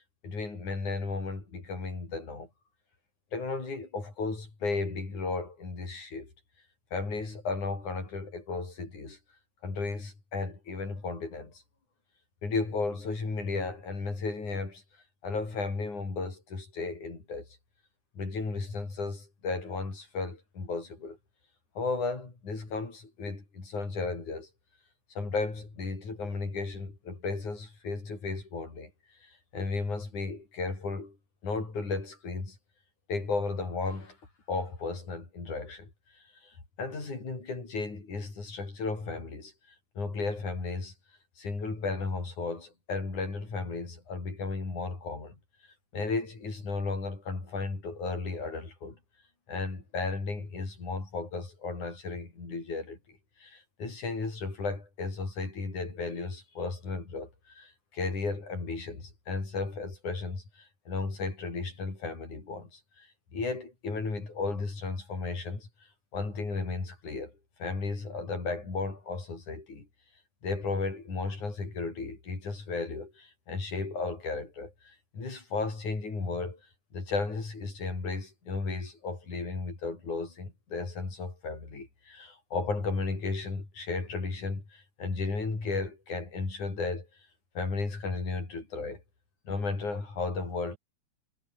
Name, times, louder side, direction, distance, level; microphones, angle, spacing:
voice 1, 0.2-2.5 3.3-6.3 6.9-9.2 9.6-11.6 12.4-14.8 15.2-17.5 18.2-21.2 21.7-24.5 25.1-31.2 31.4-32.6 33.1-34.2 34.5-39.5 40.0-40.9 41.4-45.4 45.9-49.0 49.5-67.3 67.6-69.9 70.4-76.6 76.9-87.2 87.5-89.0 89.4-90.8, left 3 dB, 75° left, 8.4 m, -34 dB
omnidirectional pair, 3.5 m